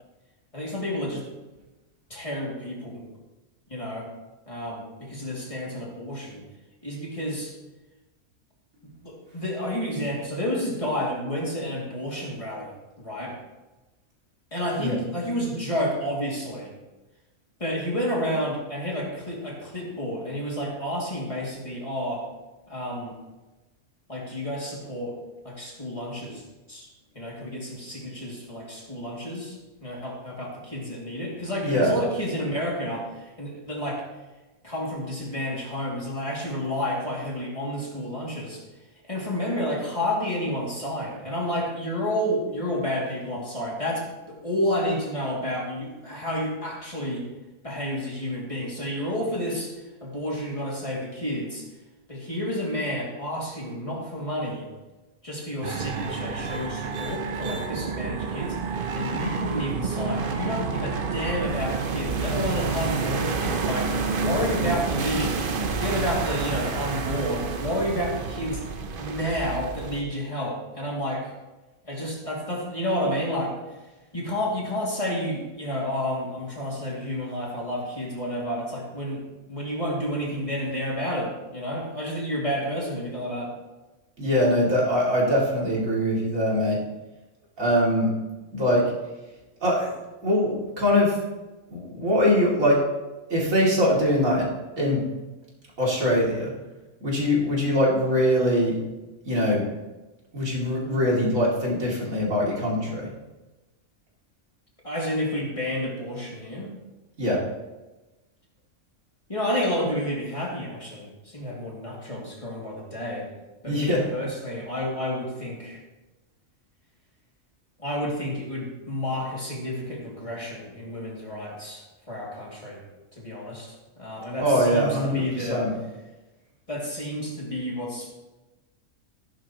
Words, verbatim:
I think some people are just terrible people, you know, um, because of their stance on abortion, is because, the, I'll give you an example. So there was this guy that went to an abortion rally, right? And I think, yeah. like, it was a joke, obviously, but he went around and had a, clip, a clipboard, and he was, like, asking basically, oh, um, like, do you guys support, like, school lunches? You know, can we get some signatures for, like, school lunches? You know, help, help out the kids that need it? Because, like, yeah. there's a lot of kids in America and that, like, come from disadvantaged homes and they actually rely quite heavily on the school lunches. And from memory, like, hardly anyone signed. And I'm like, you're all, you're all bad people, I'm sorry. That's all I need to know about you, how you actually behave as a human being. So you're all for this abortion, you've got to save the kids. But here is a man asking not for money, just for your signature, show your support for, like, disadvantaged kids. Even sign. You don't give a damn about the kids. You don't want to unborn. Like, worry about the kids. Forget about the, you know, the unborn. Worry about the kids now that need your help. And I'm like, it's just, that's, that's, you know what I mean? Like, you can't, you can't say, you, you know, oh, I'm, I'm trying to save a human life, I love kids, whatever. It's like, when, when you won't do anything then and there about it, you know? I just think you're a bad person if you think like that. Yeah, no, that, I, I definitely agree with you there, mate. Um, like, uh, well, kind of, what are you, like, if they started doing that in Australia, would you, would you, like, really, you know, would you really, like, think differently about your country? As in if we banned abortion here? Yeah. You know, I think a lot of people would be happy, actually. Seem to have more nut jobs growing by the day. But yeah. personally, I, I would think, I would think it would mark a significant regression in women's rights for our country, to be honest. Um, and that oh, seems yeah, to be the, that seems to be what's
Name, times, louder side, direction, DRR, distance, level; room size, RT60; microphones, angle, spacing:
voice 1, 0.5-1.2 2.1-3.0 3.7-4.1 4.5-6.4 6.8-7.5 8.8-13.4 14.5-16.7 17.6-22.3 22.7-23.2 24.1-25.2 25.4-26.9 27.1-34.0 34.6-38.6 39.1-47.2 47.6-49.7 50.0-51.6 52.1-54.7 55.2-58.6 58.9-65.4 65.7-68.6 69.0-71.3 71.8-73.6 74.1-83.5 104.8-106.7 109.3-113.3 113.6-115.8 117.8-122.8 123.1-125.6 126.7-128.2, equal, 25° left, -4 dB, 2.8 m, -30 dB
voice 2, 31.6-31.9 84.2-86.8 87.6-88.1 88.5-88.8 89.6-89.9 90.2-91.2 91.7-92.8 93.3-94.5 94.8-95.0 95.8-96.5 97.0-98.8 99.3-99.6 100.3-103.1 107.2-107.4 113.7-114.0 124.4-125.7, equal, 80° right, -4 dB, 3.4 m, -22 dB
sound 1, 55.6-70.0, right 5 dB, 45° right, 0.9 m, -29 dB
14.5 x 11.5 x 3.1 m, 1.1 s
omnidirectional pair, 1.4 m